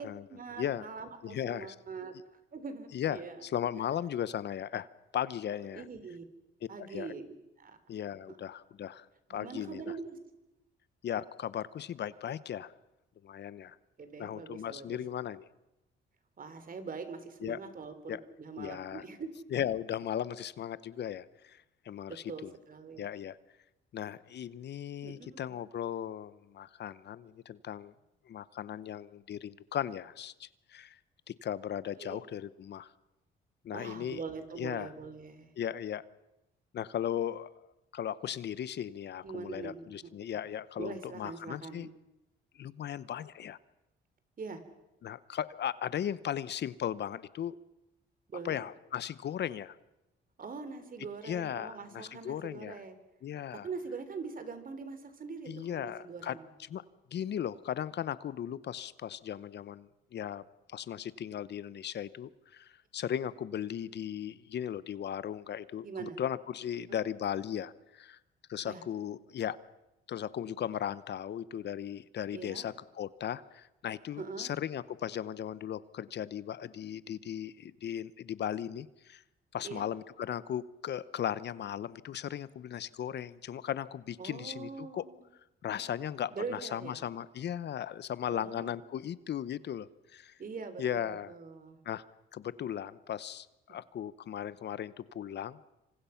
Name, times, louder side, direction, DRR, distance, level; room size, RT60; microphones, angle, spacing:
voice 1, 0.0-2.1 2.5-3.4 5.7-6.2 6.7-7.8 8.3-8.4 9.3-10.2 14.0-15.0 16.4-19.3 22.1-23.1 25.0-25.6 32.0-32.2 33.7-35.5 39.2-40.1 40.8-41.9 44.4-44.6 48.3-48.6 50.4-53.0 53.5-56.5 65.8-66.2 66.9-67.0 68.6-68.8 72.3-72.7 74.2-74.5 79.6-79.8 84.2-85.1 86.3-87.0 88.3-88.8 90.4-91.8, right 5 dB, 45° right, 10 dB, 3.5 m, -43 dB
voice 2, 1.2-1.8 2.9-4.9 5.1-5.8 6.9-7.1 7.9-10.0 11.0-12.7 13.2-13.8 14.2-15.4 17.4-17.6 18.1-18.2 18.6-19.0 19.5-22.5 23.0-23.4 23.9-27.9 28.3-31.0 31.3-32.9 33.6-34.2 34.5-34.9 35.6-36.0 36.7-37.7 37.9-41.9 42.5-43.6 45.0-47.6 48.4-49.8 51.2-52.8 53.2-53.7 55.5-56.3 56.6-56.8 57.1-60.4 60.7-68.2 68.5-69.6 70.1-79.2 79.5-85.0 85.6-90.4 90.8-91.3 91.8-92.0 92.3-95.6, left 10 dB, 60° left, 17 dB, 0.9 m, -37 dB
27.0 x 25.0 x 5.8 m, 0.96 s
cardioid pair, 90°, 20 cm